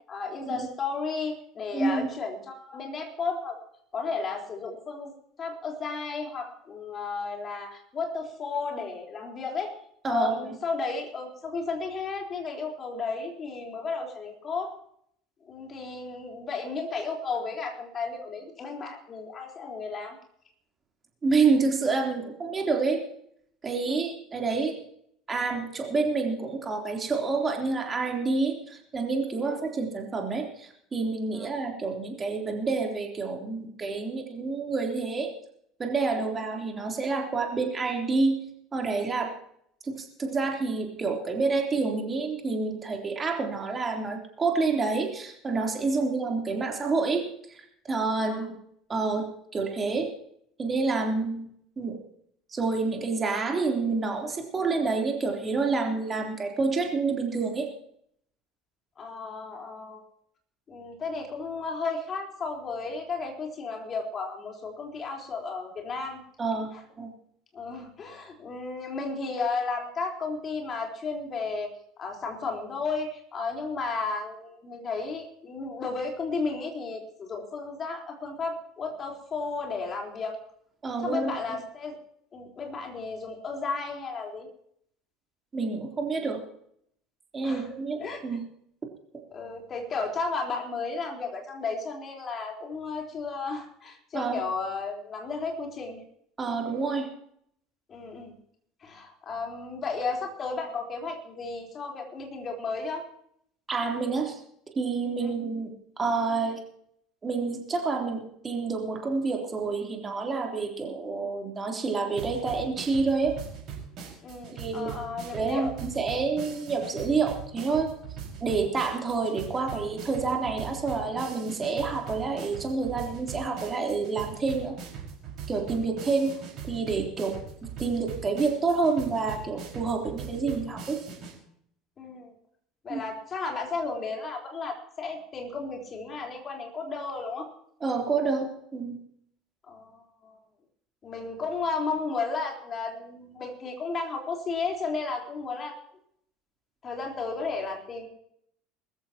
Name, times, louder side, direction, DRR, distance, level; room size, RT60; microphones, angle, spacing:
voice 1, 0.1-3.6 3.9-5.1 5.4-9.7 10.1-14.7 15.4-20.2 23.9-24.0 29.4-29.6 31.3-31.5 36.2-36.3 46.0-46.1 48.3-48.5 50.9-51.1 59.0-60.0 60.7-66.2 66.7-66.8 67.5-71.7 72.0-80.4 81.0-82.0 82.3-84.5 87.4-88.4 89.3-96.0 97.9-98.3 98.8-103.0 105.2-105.3 114.2-115.7 132.0-132.3 132.8-137.5 139.7-140.3 141.0-145.8 146.8-148.1, left 4 dB, 35° left, 1 dB, 4.1 m, -33 dB
voice 2, 1.7-2.1 10.0-10.5 21.2-23.0 23.6-24.7 25.3-35.3 35.8-38.4 38.7-39.3 39.8-47.2 47.5-48.5 48.9-50.1 50.6-51.4 51.8-52.0 52.5-57.7 66.4-66.7 67.0-67.1 80.8-81.6 85.5-86.4 87.3-88.4 94.1-94.4 96.4-97.1 103.7-104.4 104.7-105.7 106.0-106.6 107.2-113.4 114.5-114.9 115.3-117.9 118.4-124.7 125.5-126.3 126.7-127.3 127.8-131.0 132.9-133.0 137.8-139.0, right 4 dB, 25° right, 1 dB, 3.4 m, -28 dB
sound 1, 112.2-131.3, right 6 dB, 45° right, 4.9 m, -41 dB
22.0 x 14.0 x 2.9 m, 0.68 s
figure-of-eight pair, 65°, 0 cm